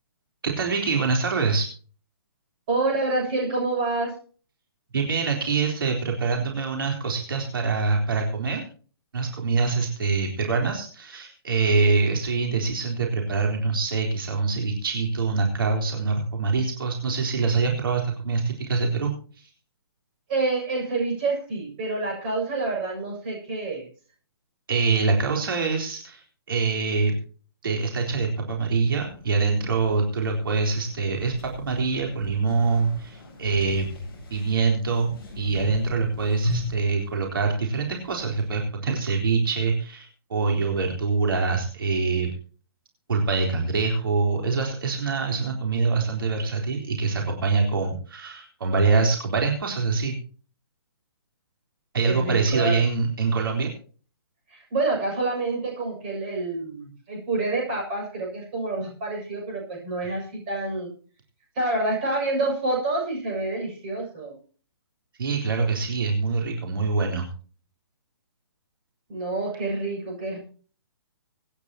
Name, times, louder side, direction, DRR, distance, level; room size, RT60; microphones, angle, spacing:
voice 1, 0.4-1.7 4.9-8.6 9.1-19.1 19.4-19.5 24.7-26.2 26.5-27.1 27.6-33.9 34.3-42.3 43.1-50.1 51.9-53.7 65.2-67.3, right 4 dB, 60° right, 1 dB, 3.8 m, -24 dB
voice 2, 2.7-4.1 20.3-23.8 52.1-52.8 54.5-60.9 61.6-64.4 69.1-70.4, right 2 dB, 25° right, -1 dB, 7.2 m, -27 dB
sound 1, 28.9-38.4, left 2 dB, 15° left, 7.0 m, -38 dB
25.0 x 9.9 x 2.9 m, 0.40 s
hypercardioid pair, 175°, 13 cm